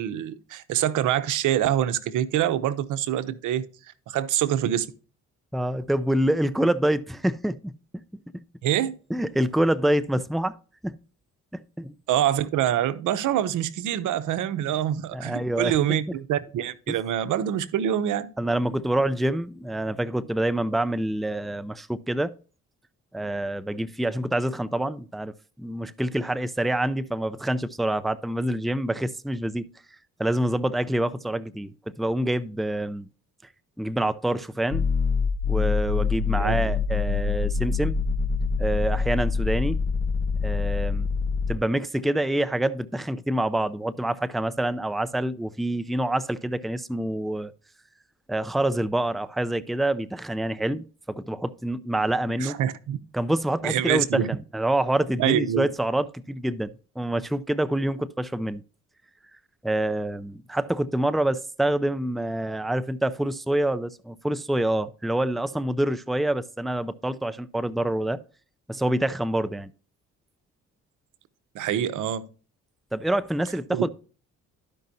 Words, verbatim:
يسكر معاك الشاي القهوه نسكافيه كده، وبرضه في نفس الوقت انت ايه، ما خدتش السكر في جسمك. اه طب والكولا الدايت؟ ايه. الكولا الدايت مسموحة؟ اه على فكره أنا بشربها بس مش كتير بقى، فاهم اللي هو كل ايوه. يومين كل ثلاث ايام كده، ما- برضه مش كل يوم يعني. انا لما كنت بروح الجيم انا فاكر كنت دايما بعمل آه، مشروب كده، أه بجيب فيه عشان كنت عايز اتخن طبعا، انت عارف مشكلتي الحرق السريع عندي، فما بتخنش بسرعه، فحتى لما بنزل الجيم بخس مش بزيد، فلازم اظبط اكلي واخد سعرات كتير. كنت بقوم جايب آه، نجيب من العطار شوفان، و- واجيب معاه آه، سمسم، آه، احيانا سوداني، آه، تبقى ميكس كده، ايه حاجات بتتخن كتير مع بعض، وبحط معاه فاكهه مثلا او عسل، وفي في نوع عسل كده كان اسمه آه، خرز البقر او حاجه زي كده، بيتخن يعني حلو، فكنت بحط معلقه منه. كان بص بحط حاجات كتير قوي ماشي. بتتخن، يعني هو حوار تديني شويه ايوه. سعرات كتير جدا، ومشروب كده كل يوم كنت بشرب منه. آه، حتى كنت مره بستخدم آه، عارف انت فول الصويا ولا اسمه فول الصويا، اه اللي هو اللي اصلا مضر شويه، بس انا بطلته عشان حوار الضرر وده، بس هو بيتخن برضه يعني. ده حقيقي اه. طب ايه رايك في الناس اللي بتاخد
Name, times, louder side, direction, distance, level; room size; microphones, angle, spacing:
voice 1, 0.0-3.6 4.1-4.9 8.6-8.9 12.1-18.3 36.4-36.7 52.4-53.0 53.6-54.3 55.2-55.6 71.5-72.3 73.7-73.8, right 11 dB, 80° right, 0.8 m, -25 dB
voice 2, 5.5-7.7 9.1-10.5 10.8-10.9 11.8-11.9 15.1-15.7 16.9-17.0 18.4-22.3 23.1-29.7 30.2-33.1 33.8-34.8 35.5-38.0 38.6-39.8 40.4-41.1 41.5-47.5 48.3-52.6 53.1-58.6 59.6-68.2 68.7-69.7 72.9-73.9, right 1 dB, ahead, 0.4 m, -26 dB
sound 1, 34.7-41.6, left 5 dB, 50° left, 0.9 m, -25 dB
13.0 x 5.3 x 2.7 m
cardioid pair, 90°, 30 cm